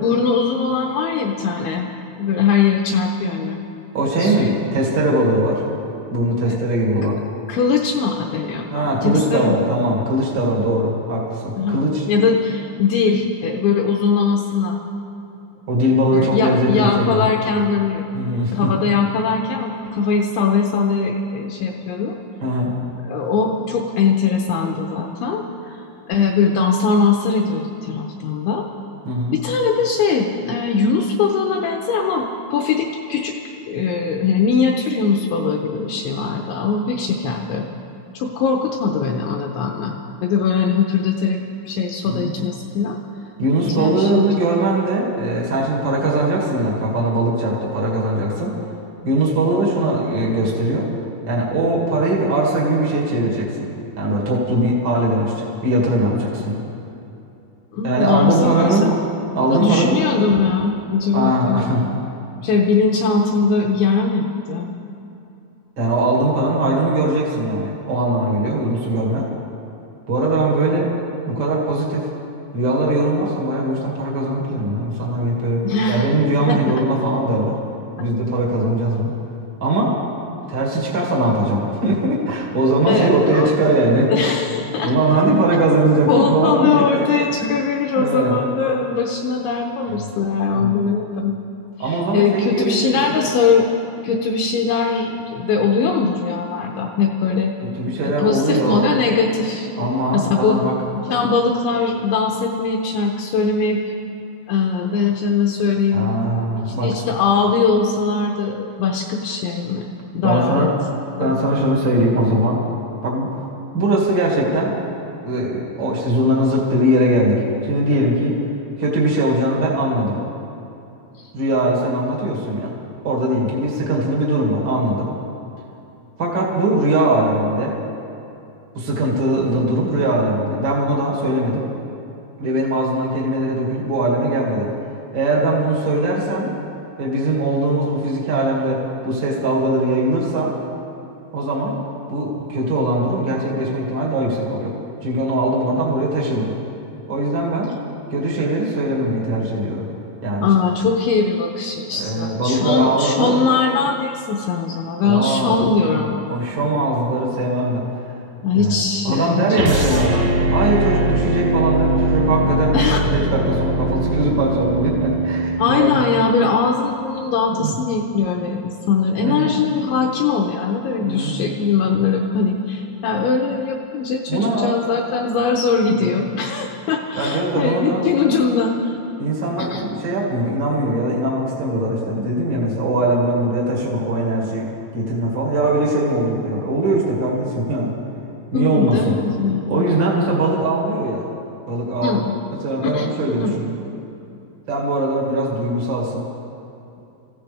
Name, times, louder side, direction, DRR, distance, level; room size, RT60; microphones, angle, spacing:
voice 1, 0.0-1.9 2.2-3.6 4.2-4.6 6.5-6.6 7.0-7.1 7.5-9.6 11.6-14.8 16.1-18.0 18.5-22.2 23.1-25.8 26.1-28.7 29.3-33.4 33.7-37.7 38.1-39.9 40.2-41.4 41.7-43.0 43.6-44.3 57.7-58.9 59.5-61.7 62.4-64.7 75.6-76.1 76.5-76.6 82.9-83.5 84.1-84.9 86.1-91.4 91.8-93.7 94.0-97.5 98.0-99.9 100.1-100.6 100.9-103.8 104.5-106.2 106.7-110.7 111.1-111.4 121.2-121.3 150.4-156.4 158.4-160.2 162.7-163.0 165.6-179.0 179.6-179.8 188.5-190.0 192.0-192.4 192.8-193.1 193.4-193.5, left 5 dB, 80° left, 1 dB, 2.7 m, -20 dB
voice 2, 3.9-5.6 6.1-7.2 8.7-12.0 15.7-17.2 18.1-18.7 22.4-22.7 29.0-29.4 42.1-42.3 43.4-48.5 49.0-50.9 51.3-53.7 54.0-56.6 57.8-58.9 59.3-60.0 61.1-61.8 65.8-69.3 70.1-70.9 71.3-72.1 72.5-77.5 78.0-79.1 79.6-79.9 80.5-84.1 84.8-87.0 87.4-87.6 87.9-88.4 90.5-90.8 91.8-93.1 97.8-99.0 99.8-100.7 105.9-106.9 110.2-110.7 111.2-112.6 113.0-113.4 113.7-114.8 115.2-118.3 118.8-120.2 121.3-122.7 123.0-125.1 126.2-127.7 128.7-131.6 132.4-134.7 135.1-136.5 137.0-140.5 141.3-141.7 142.1-144.7 145.0-146.5 147.1-147.7 148.1-149.9 150.2-150.5 152.0-153.4 155.0-155.5 156.3-157.8 158.5-158.7 159.0-166.0 167.6-167.7 169.2-169.5 171.0-171.4 174.3-174.7 175.9-176.2 177.1-178.0 179.2-184.7 184.9-187.9 188.5-189.1 189.7-191.2 191.7-192.2 192.6-193.8 194.7-196.2, right 1 dB, 90° right, -4 dB, 1.0 m, -20 dB
sound 1, 159.5-165.7, right 1 dB, 70° right, 1.6 m, -20 dB
25.0 x 15.0 x 3.4 m, 2.8 s
omnidirectional pair, 6.0 m